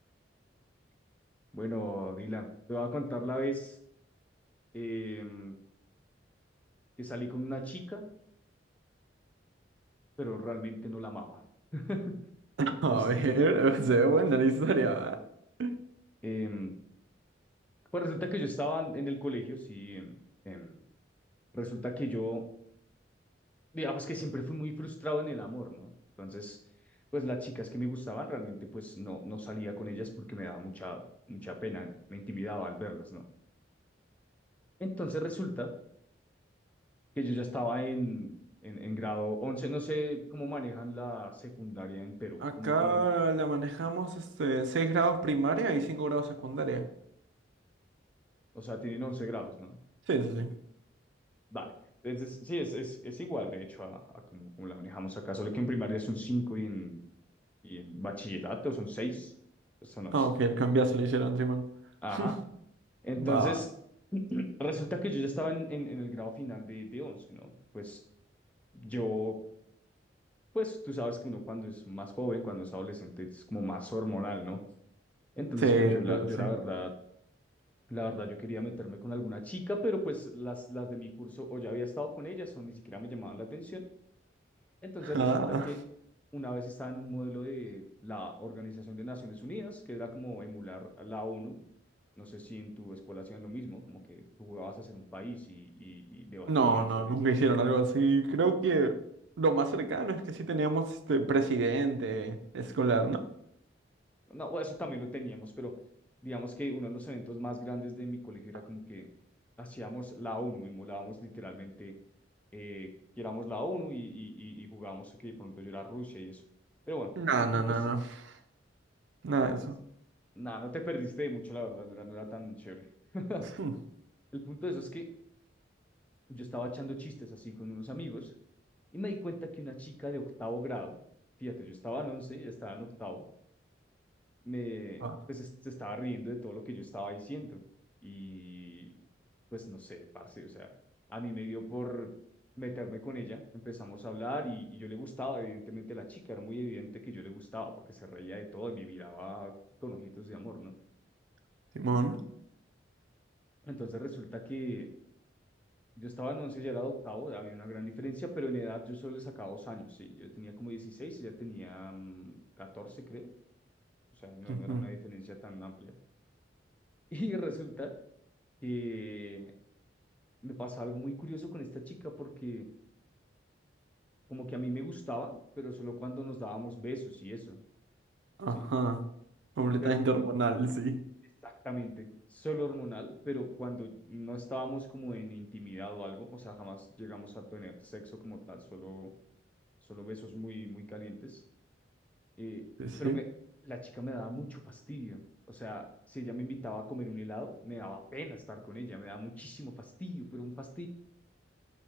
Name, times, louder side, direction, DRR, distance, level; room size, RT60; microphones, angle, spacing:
voice 1, 1.5-3.8 4.7-5.6 7.0-8.0 10.2-11.4 11.7-12.2 12.9-13.4 16.2-16.7 17.9-20.2 20.5-20.8 21.5-22.4 23.7-25.9 26.2-26.6 27.1-33.2 34.8-35.7 37.2-38.4 38.6-43.1 48.5-49.8 51.5-51.7 52.0-54.0 54.3-57.0 57.6-59.3 59.8-60.3 62.0-62.4 63.0-63.7 64.1-68.0 68.7-69.4 70.5-74.6 75.4-76.9 77.9-83.8 84.8-85.8 86.3-91.6 92.2-97.2 104.3-105.7 106.2-109.1 109.6-111.9 112.5-112.9 113.2-116.4 116.9-117.1 117.4-117.8 120.4-122.8 123.1-123.5 124.3-125.0 126.3-128.3 128.9-131.0 131.4-133.2 134.4-137.6 138.0-138.9 139.5-140.7 141.1-142.1 142.6-149.5 149.8-150.7 153.7-154.9 156.0-163.3 164.2-165.9 167.1-167.9 168.6-169.5 170.4-172.7 174.3-177.6 178.5-178.7 179.8-180.0 181.4-189.1 189.9-191.4 192.4-192.6 193.0-193.2 193.6-195.2 195.5-200.9, equal, 10° left, 3 dB, 0.4 m, -38 dB
voice 2, 12.6-15.2 15.6-15.8 42.4-46.9 50.1-50.5 60.1-61.7 62.1-62.3 63.2-63.5 75.6-76.5 85.1-85.7 96.5-98.9 99.4-103.2 117.2-118.3 119.2-119.8 123.6-123.7 135.0-135.2 151.7-152.2 164.5-164.9 178.4-179.0 179.6-181.0 192.8-193.2, right 3 dB, 75° right, 8 dB, 0.4 m, -28 dB
3.5 x 2.7 x 4.5 m, 0.71 s
head